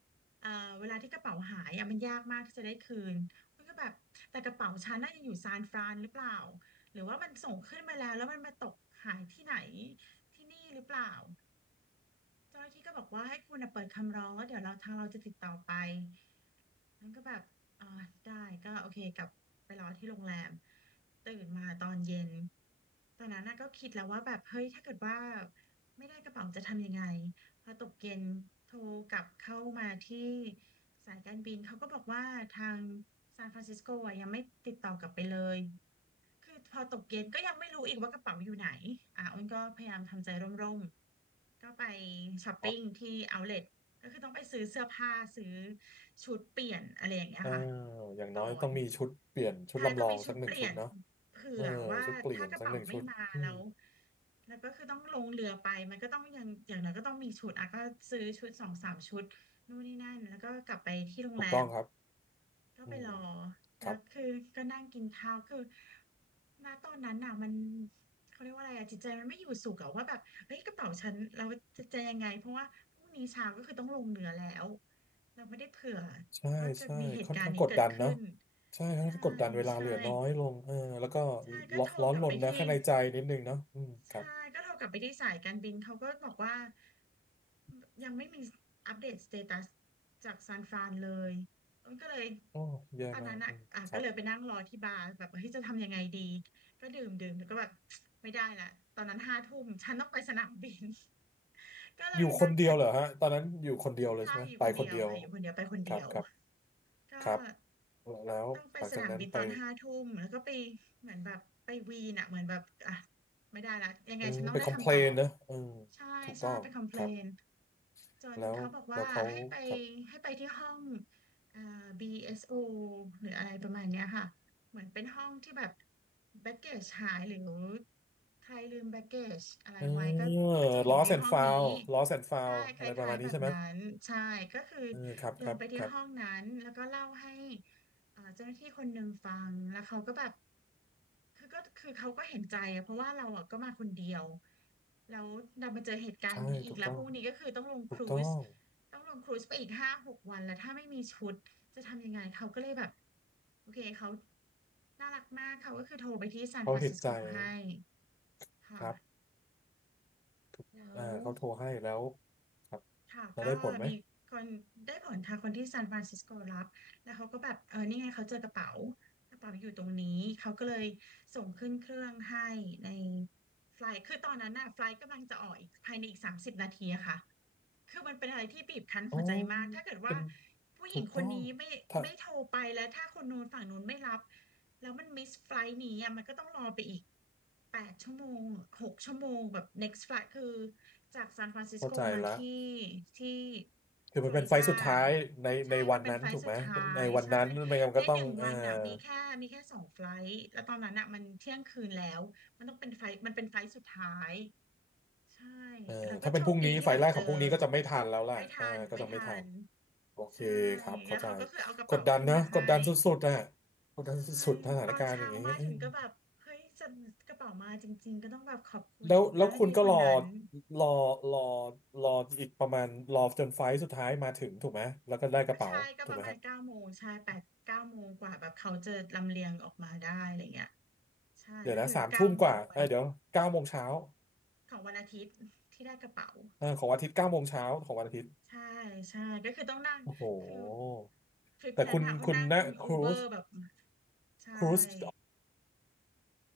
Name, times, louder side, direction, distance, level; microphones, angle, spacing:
voice 1, 0.4-6.6 6.9-11.4 12.5-16.2 17.0-17.5 17.8-19.3 19.7-20.6 21.3-22.5 23.2-25.5 26.0-30.6 31.1-33.0 33.4-35.8 36.4-40.9 41.6-43.7 44.0-47.7 48.3-48.8 49.8-51.0 51.3-53.7 54.5-61.7 62.8-63.6 63.8-66.0 66.6-67.9 68.4-74.8 75.4-76.2 76.6-78.3 79.1-80.2 81.5-82.8 84.1-86.7 87.7-88.5 88.8-89.7 90.2-91.5 91.8-92.4 93.1-96.4 96.8-101.0 101.6-102.7 104.2-106.3 107.1-107.5 108.5-113.1 113.5-115.2 115.9-117.4 118.2-121.0 121.5-124.3 124.7-125.7 126.3-127.8 128.4-130.4 130.6-131.9 132.5-137.6 138.2-140.4 141.4-144.4 145.1-148.3 148.9-151.4 151.8-152.9 153.7-154.2 155.0-157.8 158.6-159.0 160.7-161.4 163.1-164.0 164.3-168.9 169.3-173.3 173.8-177.2 177.9-180.3 180.8-184.4 184.8-187.0 187.7-193.7 194.3-195.0 195.7-204.5 205.4-207.6 208.4-209.7 210.4-212.9 214.2-216.1 216.4-219.2 219.4-220.4 225.7-230.7 231.4-232.6 234.7-235.5 235.8-236.5 238.5-240.8 241.6-243.7 244.4-245.1, right 3 dB, 55° right, 4.5 m, -41 dB
voice 2, 47.4-50.9 51.6-53.0 53.3-53.6 61.5-61.8 62.9-63.2 63.8-64.0 76.4-78.2 78.7-84.3 92.5-93.4 93.9-94.0 102.1-105.3 105.9-106.2 107.2-107.4 108.1-109.5 114.2-115.9 116.4-116.7 117.0-117.1 118.4-118.7 119.0-119.5 129.8-133.5 134.9-135.9 146.3-147.0 148.1-148.4 156.7-157.4 158.8-159.0 160.9-162.1 162.7-162.8 163.4-163.9 179.1-179.8 180.1-180.3 180.9-181.5 181.9-182.1 191.8-192.4 194.1-199.0 205.9-209.4 210.2-211.5 211.9-213.5 214.0-215.9 219.0-220.3 220.5-225.8 226.1-226.3 231.6-234.1 236.6-238.3 240.1-241.1 241.8-243.2 244.6-245.1, left 1 dB, 15° left, 0.8 m, -32 dB
head